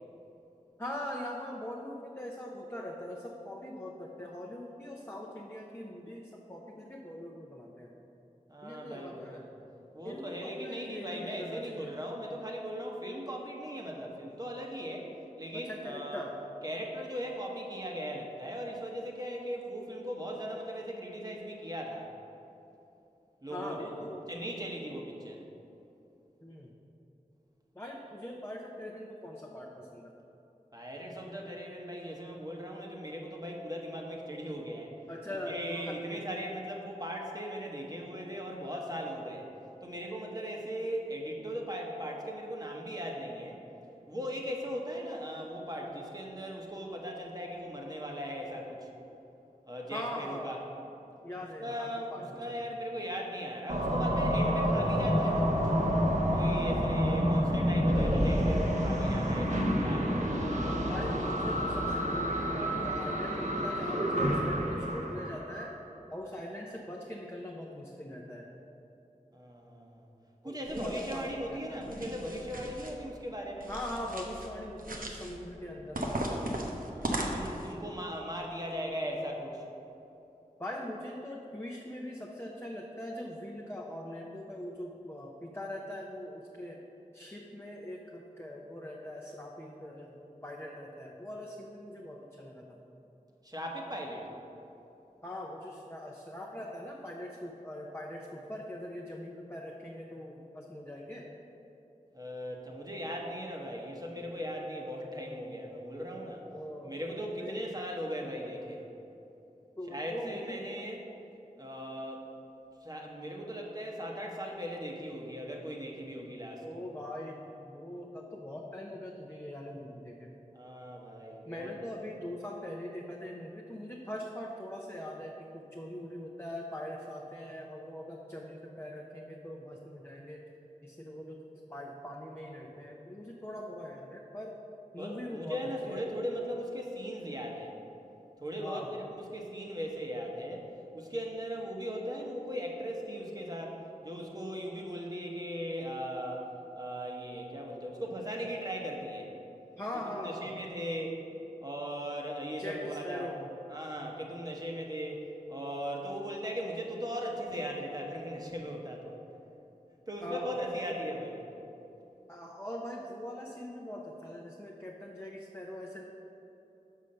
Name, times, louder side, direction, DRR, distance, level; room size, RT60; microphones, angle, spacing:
voice 1, 0.8-7.9 8.6-9.5 10.0-11.9 15.5-16.4 23.5-24.3 26.4-26.7 27.7-30.1 35.1-36.2 49.9-50.6 51.2-52.6 60.9-65.8 66.1-68.5 70.4-71.9 73.7-76.3 80.6-86.8 87.1-92.8 95.2-101.3 106.5-106.9 107.4-107.8 109.8-110.9 116.6-120.3 121.5-130.4 130.8-131.4 131.7-134.6 134.9-135.6 135.8-136.0 138.6-139.0 149.8-150.5 152.6-153.5 160.2-160.5 162.3-166.0, left 1 dB, 15° left, -1 dB, 0.6 m, -42 dB
voice 2, 8.5-9.5 9.9-16.3 16.6-22.1 23.4-23.9 24.3-25.4 30.7-35.0 35.5-39.5 39.8-43.6 44.1-48.9 49.7-50.6 51.6-55.7 56.3-60.1 69.3-70.1 70.4-73.7 76.9-79.6 93.4-94.3 102.1-106.5 106.8-108.8 109.9-111.0 111.6-112.3 112.8-116.8 120.5-121.7 135.0-137.7 138.4-140.7 140.9-149.3 150.0-151.2 151.6-153.3 153.7-155.2 155.5-159.2 160.1-161.4, equal, 25° right, -1 dB, 1.1 m, -38 dB
Mechanical Shutdown, 53.7-65.7, equal, 55° right, 1.1 m, -28 dB
sound 1, 70.6-71.3 71.8-72.9 73.6-74.5 74.8-75.4 75.9-77.7, right 1 dB, 90° right, 0.8 m, -37 dB
5.7 x 4.9 x 6.5 m, 2.9 s
wide cardioid pair, 45°, 14 cm